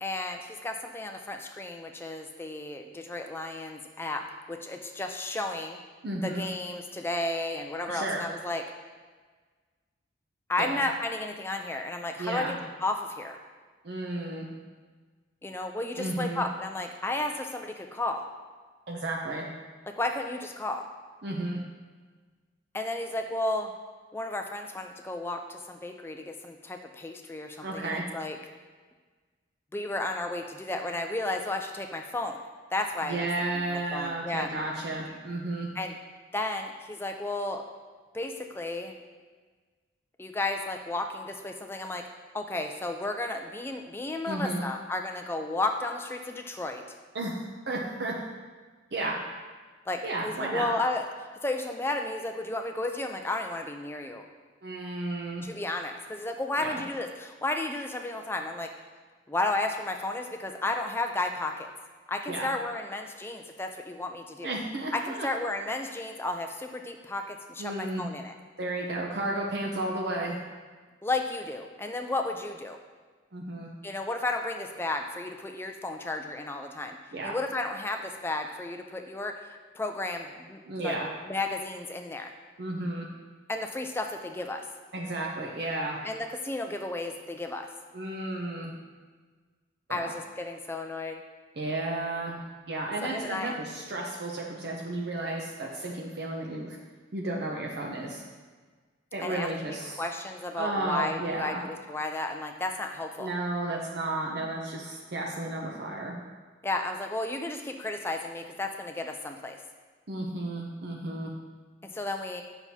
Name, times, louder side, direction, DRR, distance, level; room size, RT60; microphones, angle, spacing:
voice 1, 0.0-4.2 4.5-5.8 6.2-8.6 10.5-13.4 15.4-18.3 20.0-20.9 22.7-23.7 24.1-28.4 29.7-32.4 32.7-33.3 33.7-34.5 35.8-35.9 36.3-37.6 38.1-38.9 40.2-42.0 42.3-46.8 49.9-54.2 55.4-58.7 59.3-61.7 62.1-64.5 64.9-68.3 71.0-72.8 73.8-77.0 77.2-81.0 81.3-82.3 83.5-84.7 86.0-87.7 89.9-91.2 93.0-93.6 99.2-103.3 106.6-109.6 111.9-112.4, left 2 dB, 10° left, 4 dB, 0.3 m, -33 dB
voice 2, 6.0-6.5 7.9-8.2 10.6-10.8 12.2-12.6 13.8-14.5 16.0-16.4 18.9-19.5 21.2-21.6 27.6-28.0 33.1-35.7 44.2-44.6 47.1-48.1 48.9-49.1 50.0-50.7 54.6-55.5 56.6-56.8 62.3-62.5 64.4-65.3 67.6-68.1 68.6-70.4 73.3-73.7 77.1-77.4 80.7-81.1 82.6-83.1 84.9-86.0 87.9-88.7 89.9-90.1 91.6-92.4 92.7-96.8 97.1-98.2 99.1-100.0 100.6-101.6 103.2-106.2 110.1-111.3, right 2 dB, 55° right, -2 dB, 0.6 m, -33 dB
8.8 x 5.9 x 2.7 m, 1.4 s
head